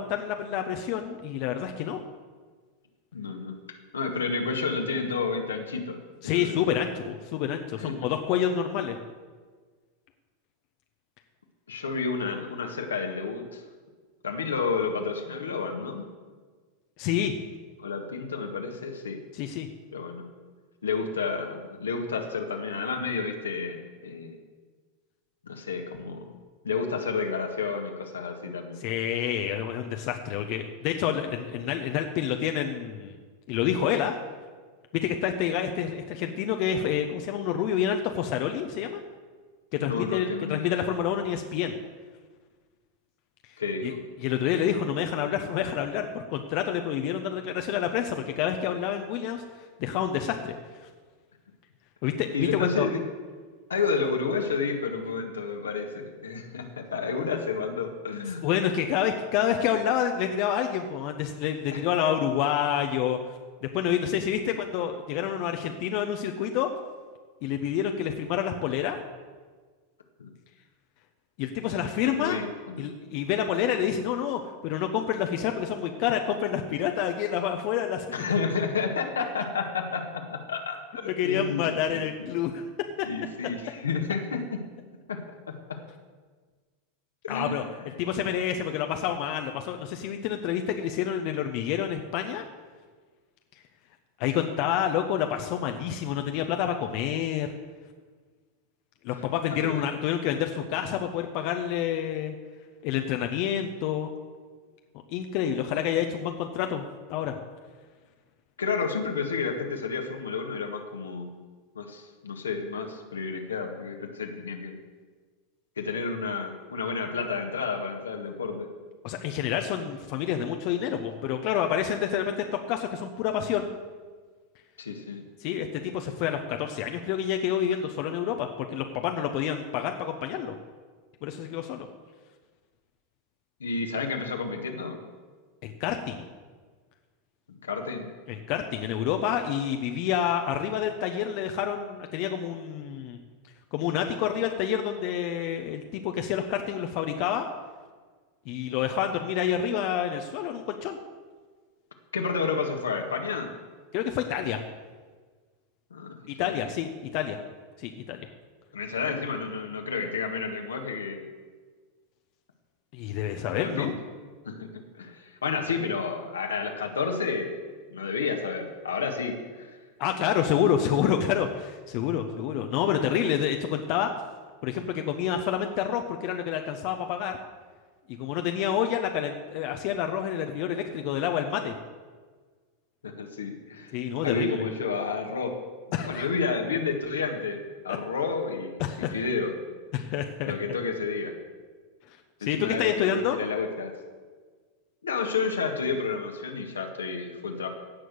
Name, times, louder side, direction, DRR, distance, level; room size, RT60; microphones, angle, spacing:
voice 1, 0.0-2.0 6.2-9.0 17.0-17.3 19.3-19.7 28.8-33.2 33.5-34.2 35.0-39.0 39.7-41.8 43.8-43.9 44.2-50.6 52.0-52.9 58.4-63.4 63.7-66.7 67.4-69.0 71.4-72.4 72.8-78.1 81.0-82.6 87.3-87.6 88.0-92.4 94.2-97.5 99.0-102.3 102.8-104.1 105.1-107.4 119.0-123.7 125.4-130.5 131.2-131.9 135.6-136.3 138.3-143.2 143.7-147.5 148.5-151.0 153.9-154.6 156.3-157.4 157.8-158.2 162.9-163.9 170.0-174.1 174.6-177.4 178.1-181.7 183.9-184.6 185.9-186.3 188.8-189.1 189.9-190.5 192.4-193.4, left 9 dB, 55° left, 5 dB, 1.0 m, -28 dB
voice 2, 3.1-6.0 6.2-6.6 7.8-8.1 11.7-13.6 14.2-16.1 17.8-19.2 19.9-20.2 20.8-24.4 25.4-26.3 26.6-28.8 39.8-40.7 43.6-44.0 52.3-53.0 53.7-58.5 61.7-61.8 70.2-70.3 72.0-72.9 78.1-82.0 83.0-84.6 85.1-85.2 85.5-85.8 87.2-87.9 99.5-99.8 108.6-111.3 111.7-114.8 115.8-118.7 124.8-125.2 133.6-135.0 137.5-138.1 152.1-153.5 155.9-156.7 158.7-161.3 163.5-164.0 164.4-167.6 167.9-169.8 183.0-183.9 184.2-185.6 186.1-189.5 190.4-191.4 192.4-193.9 195.0-197.7, left 5 dB, 80° left, 3 dB, 1.6 m, -31 dB
16.5 x 6.4 x 8.0 m, 1.5 s
figure-of-eight pair, 90°, 0 cm